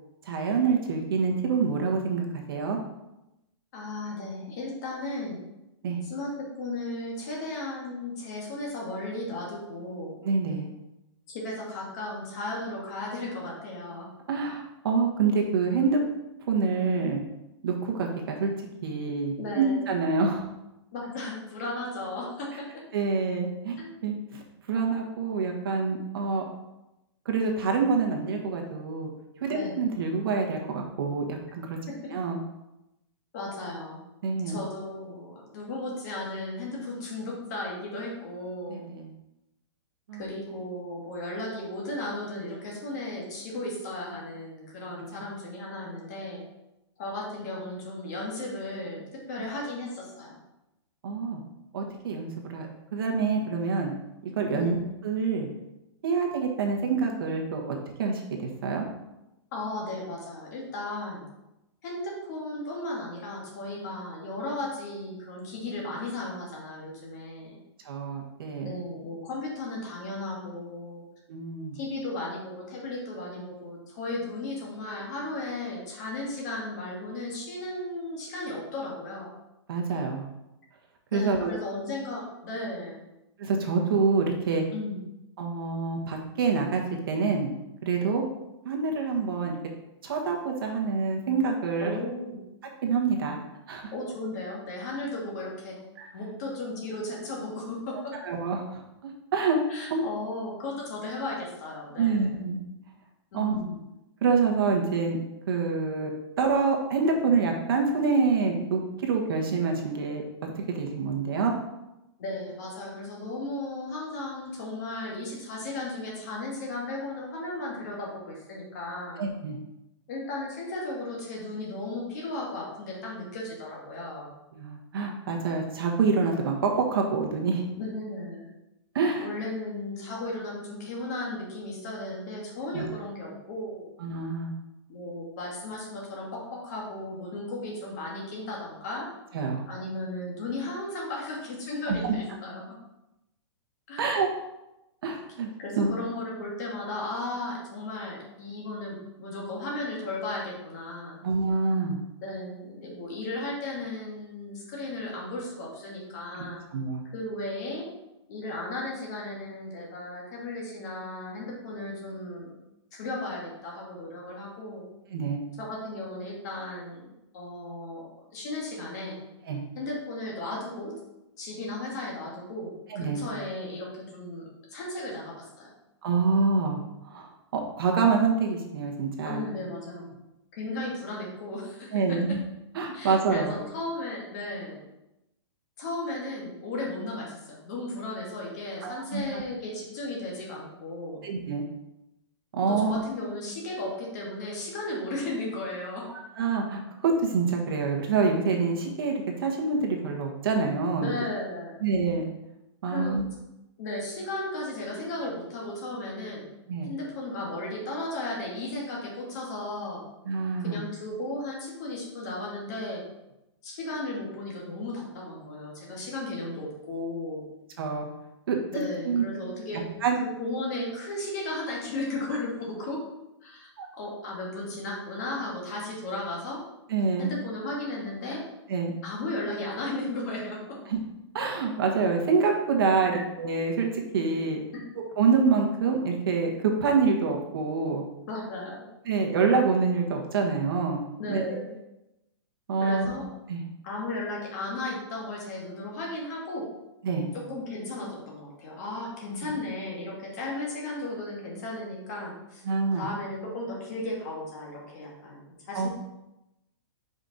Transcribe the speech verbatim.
자연을 즐기는 팁은 뭐라고 생각하세요? 아 네. 일단은 네. 스마트폰을 최대한 제 손에서 멀리 놔두고 네네. 집에서 가까운 자연으로 가야 될 것 같아요. 어 근데 그 핸드폰을 놓고 가기가 솔직히 네. 힘들잖아요. 맞아요. 불안하죠. 네. 예. 불안하고 약간 어 그래도 다른 거는 안 들고 가도 네. 휴대폰은 들고 가야 될 것 같고 약간 그렇잖아요. 맞아요. 네. 저도 누구 못지 않은 핸드폰 중독자이기도 했고 네네. 아 그리고 뭐 연락이 오든 안 오든 이렇게 손에 쥐고 있어야 하는 그런 그렇죠. 사람 중에 하나였는데 저 같은 경우는 좀 연습을 특별히 하긴 했었어요. 어 어떻게 연습을 하 그다음에 그러면 이걸 네. 연습을 해야 되겠다는 생각을 또 어떻게 하시게 됐어요? 아 네 맞아요. 일단 핸드폰뿐만 아니라 저희가 여러 가지 그런 기기를 많이 사용하잖아요, 요즘에. 그쵸. 네. 네. 뭐 컴퓨터는 당연하고 음. 티비도 많이 보고 태블릿도 많이 보고 저의 눈이 정말 하루에 자는 시간 말고는 쉬는 시간이 없더라고요. 맞아요. 그래서 네. 그래서 언젠가 네. 그래서 저도 이렇게 음. 어 밖에 나갔을 때는 그래도 하늘을 한번 이렇게 쳐다보자 하는 생각을 오. 하긴 합니다. 어 좋은데요. 네. 하늘도 보고 이렇게 목도 좀 뒤로 제쳐보고. 맞아요. 어 그것도 저도 해 봐야겠어요. 네. 네. 어 음. 그러셔서 인제 그 떨어 핸드폰을 약간 손에 놓기로 결심하신 게 어떻게 되신 건데요? 네 맞아요. 그래서 너무 항상 정말 이십사 시간 중에 자는 시간 빼고는 화면만 들여다보고 있으니까 네네. 일단은 신체적으로 제 눈이 너무 피로하고 아픈 게 딱 느껴지더라고요. 아 맞아요. 자고 일어나도 막 뻑뻑하고 눈이. 네네. 원래는 자고 일어나면 좀 개운한 느낌이 있어야 되는데 전혀 네. 그런 게 없고 아 뭐 말씀하신 것처럼 뻑뻑하고 뭐 눈곱이 좀 많이 낀다든가 맞아요. 아니면은 눈이 항상 빨갛게 충혈이 돼 있어요. 그래서 음 그런 거를 볼 때마다 '아 정말 이거는 무조건 화면을 덜 봐야겠구나.' 아 네. 네 뭐 일을 할 때는 스크린을 안 볼 수가 없으니까 그렇죠. 그 외에 일을 안 하는 시간에는 '내가 태블릿이나 핸드폰을 좀 줄여 봐야겠다.' 하고 노력을 하고 네네. 저 같은 경우는 일단 어 쉬는 시간에 네. 핸드폰을 놔두고 집이나 회사에 놔두고 네네. 근처에 이렇게 좀 산책을 나가 봤어요. 아. 어 과감한 선택이시네요 진짜. 아 네 맞아요. 굉장히 불안했고 네. 맞아요. 그래서 처음에 네. 처음에는 오래 못 나가 있었어요. 너무 불안해서 이게 산책에 집중이 되지가 않고 네네. 또 저 어 같은 경우는 시계가 없기 때문에 시간을 모르겠는 거예요. 아 그것도 진짜 그래요. 그래서 요새는 시계 이렇게 차신 분들이 별로 없잖아요. 네. 네. 아 그래서 네 시간까지 제가 생각을 못 하고 처음에는 네. '핸드폰과 멀리 떨어져야 돼.' 이 생각에 꽂혀서 아 그냥 두고 한 십 분, 이십 분 나갔는데 시간을 못 보니까 너무 답답한 거예요. 제가 시간 개념도 없고. 그쵸. 그 네. 특히 그래서 어떻게 약간 그 공원에 큰 시계가 하나 있길래 그거를 보고 '어 아 몇 분 지났구나.' 하고 다시 돌아가서 네. 핸드폰을 확인했는데 네. 아무 연락이 안 와 있는 거예요. 맞아요. 생각보다 이렇게 솔직히 뭐 보는 만큼 이렇게 급한 일도 없고 맞아요. 네 연락 오는 일도 없잖아요. 네. 네. 어 그래서 네. 아무 연락이 안 와 있던 걸 제 눈으로 확인하고 네. 쪼끔 괜찮아졌던 것 같아요. '아 괜찮네. 이렇게 짧은 시간 정도는 괜찮으니까 아. 다음에는 쪼끔 더 길게 봐 보자.' 이렇게 약간 어 자신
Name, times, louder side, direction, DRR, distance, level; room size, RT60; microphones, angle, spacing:
voice 1, 0.3-2.8 5.8-6.0 10.2-10.7 14.3-16.0 16.5-17.2 17.6-18.5 18.8-20.5 22.9-24.4 24.7-26.4 27.2-29.1 29.4-31.7 32.1-32.4 34.2-34.6 38.7-39.1 40.1-40.2 51.0-51.4 51.7-53.9 54.4-54.7 55.0-55.5 56.0-58.9 67.8-68.8 71.3-71.8 79.7-80.2 81.1-81.5 83.4-84.6 85.4-87.5 87.8-88.2 88.6-89.6 90.0-91.9 92.8-93.4 93.7-93.9 96.0-96.1 98.2-99.6 99.9-100.1 102.0-102.6 103.3-103.6 104.2-105.2 105.5-106.1 106.4-110.2 110.5-111.5 119.2-119.6 124.5-127.6 128.9-129.3 132.7-132.8 134.0-134.5 139.3-139.6 141.9-142.1 144.0-144.3 145.0-145.5 145.8-145.9 151.2-152.0 156.3-156.4 156.7-157.0 165.1-165.4 169.4-169.6 172.9-173.2 176.0-176.8 177.1-177.3 177.5-179.5 181.9-182.4 182.7-183.6 188.8-189.4 191.2-191.6 192.5-193.0 196.4-201.1 201.8-202.3 202.8-203.2 206.7-206.9 210.2-210.8 217.8-218.1 218.5-218.6 219.0-219.2 220.0-220.2 223.8-223.9 226.9-227.3 228.7-228.9 230.9-231.0 231.3-234.6 235.2-238.0 239.1-241.6 242.7-243.1 243.5-243.6 247.0-247.3 249.4-249.5 252.6-253.1 255.7-255.9, right 4 dB, 55° right, 1 dB, 1.3 m, -26 dB
voice 2, 3.7-5.4 6.0-6.3 6.6-10.1 11.3-14.1 19.4-19.9 20.9-22.6 23.8-24.0 29.5-29.8 31.9-32.0 33.3-34.0 34.5-38.8 40.2-46.4 47.0-50.4 54.5-54.7 59.5-61.2 61.8-67.6 68.6-71.0 71.7-79.3 81.1-83.0 84.7-85.0 91.8-92.4 93.9-95.7 96.1-98.1 99.7-102.3 103.3-103.8 112.2-119.2 120.1-124.3 127.8-128.5 129.2-133.9 134.9-139.1 139.7-142.7 143.9-144.1 145.6-151.2 152.2-156.6 157.1-157.9 158.3-162.5 162.9-164.8 165.6-167.1 167.3-168.1 168.3-169.2 169.8-170.9 171.4-175.7 179.3-180.1 180.5-182.2 182.9-184.8 185.8-191.2 192.7-196.0 201.0-201.8 202.9-203.2 203.8-206.4 206.8-210.0 210.6-213.0 213.6-217.4 218.7-219.8 220.1-223.0 223.4-226.6 227.2-228.4 229.0-230.8 233.1-233.2 238.3-238.9 241.2-241.7 242.8-243.2 243.8-246.6 247.3-252.6 252.9-255.9, left 2 dB, 40° left, -3 dB, 1.9 m, -35 dB
5.3 x 5.0 x 4.1 m, 0.93 s
hypercardioid pair, 175°, 15 cm